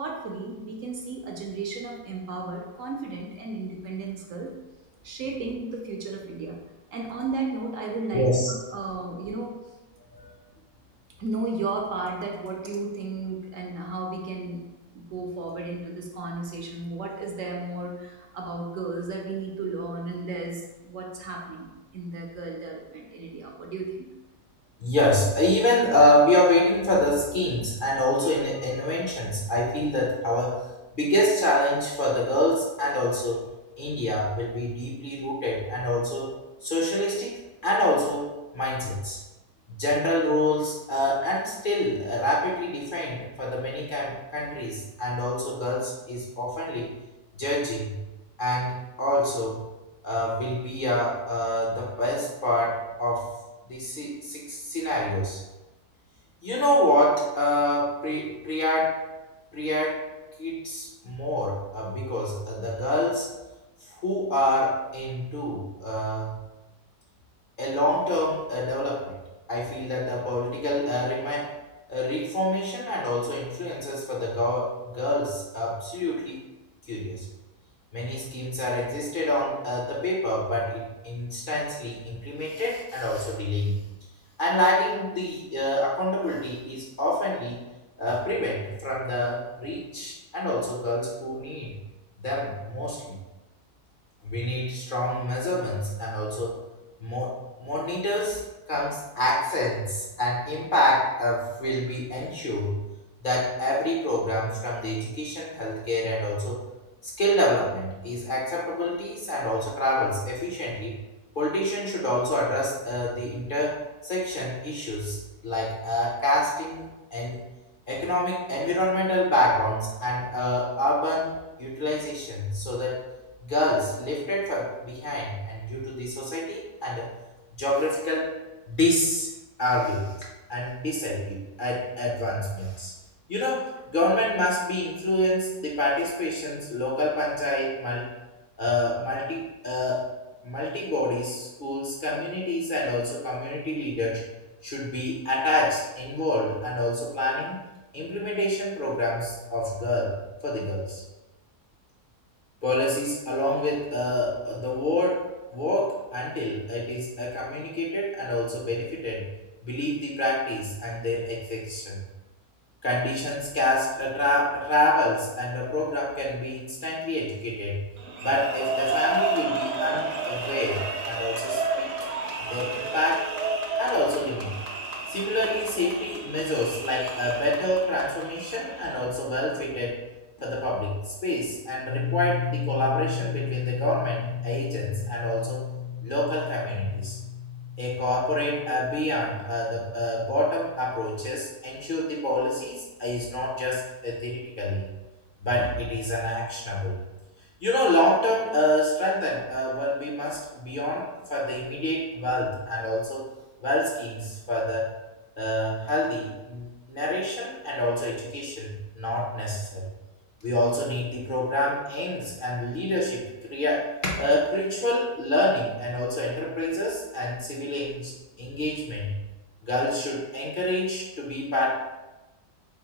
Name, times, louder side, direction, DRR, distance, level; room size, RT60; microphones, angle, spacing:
voice 1, 0.0-4.6 5.0-6.6 6.9-9.8 11.2-14.7 14.9-24.2, right 3 dB, 65° right, 1 dB, 0.9 m, -34 dB
voice 2, 8.1-8.5 10.1-10.3 24.8-30.6 30.9-33.4 33.8-36.3 36.6-37.3 37.6-39.2 39.7-46.9 47.4-48.0 48.4-49.6 50.0-53.3 53.7-55.4 56.4-59.1 59.5-60.1 60.4-63.3 63.9-66.4 67.6-69.2 69.5-71.5 71.9-76.4 76.9-77.3 77.9-83.9 84.4-87.6 88.0-91.8 92.2-93.2 94.2-96.6 97.0-98.4 98.7-102.9 103.2-106.6 107.0-111.0 111.4-117.4 117.9-123.0 123.4-127.1 127.6-128.3 128.7-129.3 129.6-130.2 130.5-132.9 133.3-138.1 138.6-140.1 140.4-144.2 144.6-147.6 147.9-150.2 150.4-151.0 152.6-155.2 155.5-159.3 159.6-162.0 162.8-167.9 168.2-171.9 172.5-173.3 173.8-174.6 175.1-180.0 180.4-185.7 186.0-187.2 187.8-194.9 195.4-197.1 197.6-203.2 203.6-204.9 205.4-209.9 210.4-218.1 218.4-219.3 219.6-221.7, left 1 dB, 45° left, -4 dB, 0.7 m, -27 dB
sound 1, 168.0-179.1, right 3 dB, 85° right, 1.2 m, -31 dB
sound 2, 181.9-191.4, left 9 dB, 85° left, 1.2 m, -34 dB
4.0 x 3.5 x 2.9 m, 1.0 s
omnidirectional pair, 1.7 m